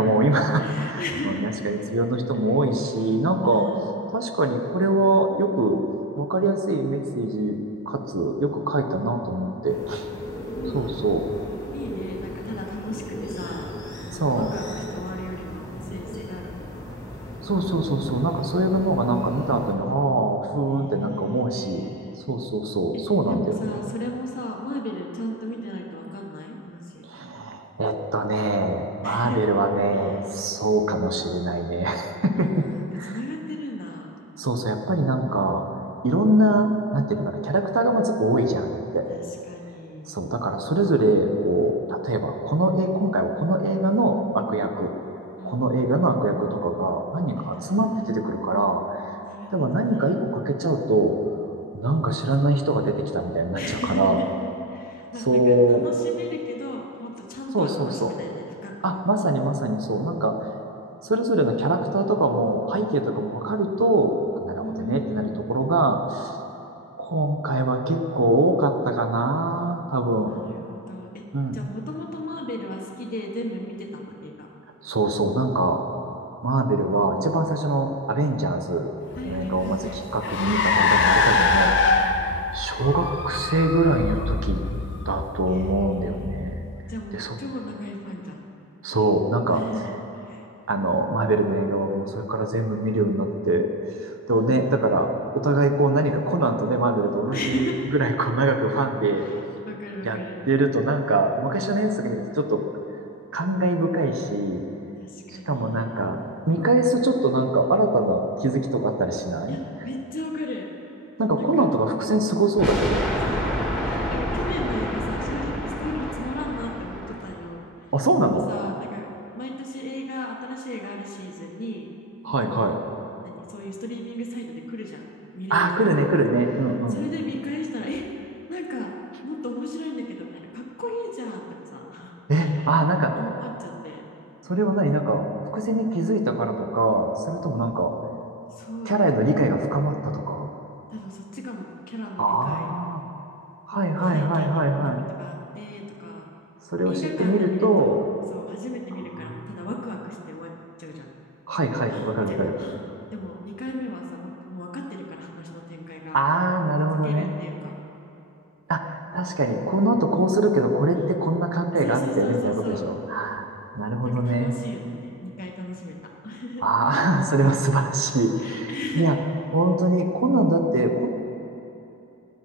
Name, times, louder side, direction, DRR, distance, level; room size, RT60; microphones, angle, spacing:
voice 1, 0.0-3.7 4.1-5.8 6.2-7.6 7.9-10.1 10.7-11.2 14.2-14.5 17.4-21.9 22.3-23.8 27.1-32.7 33.0-33.1 34.4-35.6 36.0-39.1 40.1-44.9 45.4-49.0 49.5-51.2 51.7-54.2 55.2-55.8 57.5-58.1 58.8-60.5 61.1-64.1 64.4-66.3 67.0-70.4 71.3-71.6 74.8-75.8 76.4-78.9 79.2-84.6 85.1-86.6 87.1-87.3 88.8-89.6 90.7-93.7 94.0-99.2 100.0-100.2 100.5-102.6 103.3-104.6 105.5-109.6 111.2-113.0 117.9-118.5 122.2-122.8 125.5-127.0 132.3-133.2 134.4-135.3 135.5-138.0 138.8-140.5 142.2-143.0 143.7-145.0 146.7-148.0 151.5-152.5 156.1-157.3 158.7-163.5 163.7-164.5 166.6-169.2 169.5-171.1, right 2 dB, 90° right, 6 dB, 1.1 m, -23 dB
voice 2, 0.6-1.4 3.4-4.0 10.6-10.9 11.7-13.7 14.0-16.9 17.2-17.3 20.6-22.2 22.9-23.0 23.3-27.0 29.0-29.4 29.9-30.3 32.3-34.1 39.1-40.3 44.5-44.8 45.4-46.1 47.3-48.1 49.2-50.3 53.5-54.2 54.7-59.0 64.6-65.3 70.3-71.2 71.5-74.5 79.1-80.0 82.0-82.4 85.5-86.4 86.9-88.5 89.5-90.4 94.3-94.9 97.3-97.7 99.1-99.4 99.7-100.4 105.0-106.2 109.5-110.7 111.4-111.7 113.2-117.6 118.2-119.1 119.3-121.9 122.3-122.8 123.2-125.0 125.3-126.1 126.9-128.1 128.5-128.9 129.2-132.1 132.4-134.0 138.6-139.2 140.9-142.7 143.7-144.9 145.2-146.3 146.9-148.0 148.3-150.5 150.8-151.1 151.9-152.8 153.1-156.2 157.0-157.7 159.1-159.4 160.9-161.1 161.8-162.9 164.0-166.0 166.2-166.7 168.4-169.1, left 1 dB, 45° left, 1 dB, 1.4 m, -35 dB
sound 1, 9.7-19.7, left 1 dB, 15° left, 1.9 m, -36 dB
Car, 79.1-86.9, left 4 dB, 60° left, 0.8 m, -24 dB
sound 2, 112.6-117.5, equal, 5° right, 2.3 m, -28 dB
16.5 x 10.5 x 6.1 m, 2.9 s
head